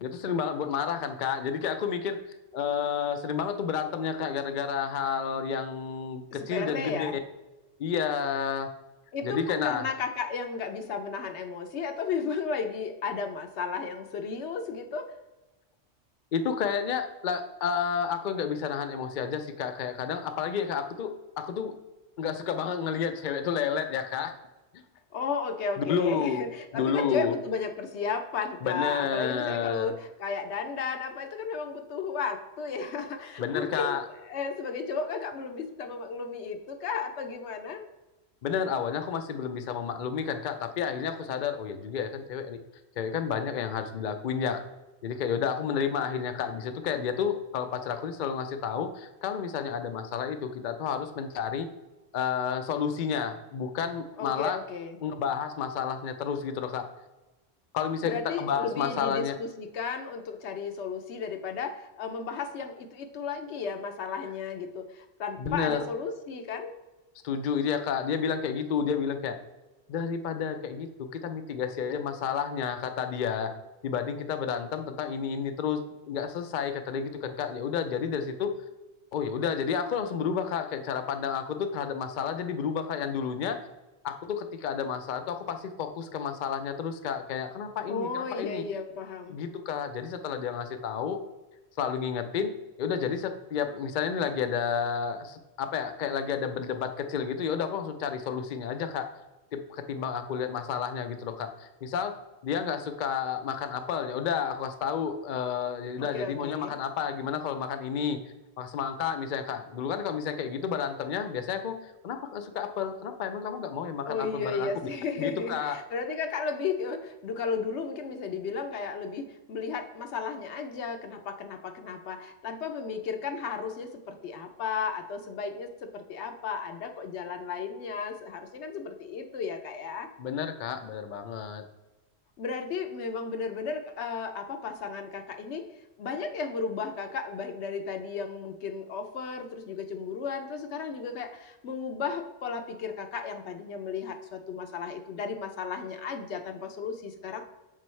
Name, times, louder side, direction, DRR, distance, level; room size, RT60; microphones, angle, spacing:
voice 1, 0.0-2.2 2.5-7.2 7.8-8.7 9.2-9.9 16.3-21.1 21.4-21.7 22.2-24.3 24.7-24.8 25.8-26.4 26.7-27.3 28.6-29.9 33.4-34.0 38.4-42.6 43.0-44.6 45.0-51.7 52.1-54.6 55.0-56.9 57.7-59.4 65.4-65.9 67.2-69.4 69.9-73.5 73.8-75.8 76.1-78.6 79.1-83.6 84.0-88.6 89.3-91.2 91.8-92.5 92.8-99.1 99.5-102.1 102.4-108.2 108.6-114.7 115.2-115.8 130.2-131.6, left 7 dB, 55° left, 7 dB, 0.6 m, -31 dB
voice 2, 6.5-7.2 9.1-15.1 25.1-34.0 34.2-37.8 54.2-55.0 58.0-66.7 87.9-89.4 106.0-106.7 114.1-130.1 132.4-135.7 136.0-147.4, left 5 dB, 80° left, 7 dB, 0.9 m, -34 dB
7.5 x 5.3 x 3.2 m, 1.1 s
omnidirectional pair, 1.2 m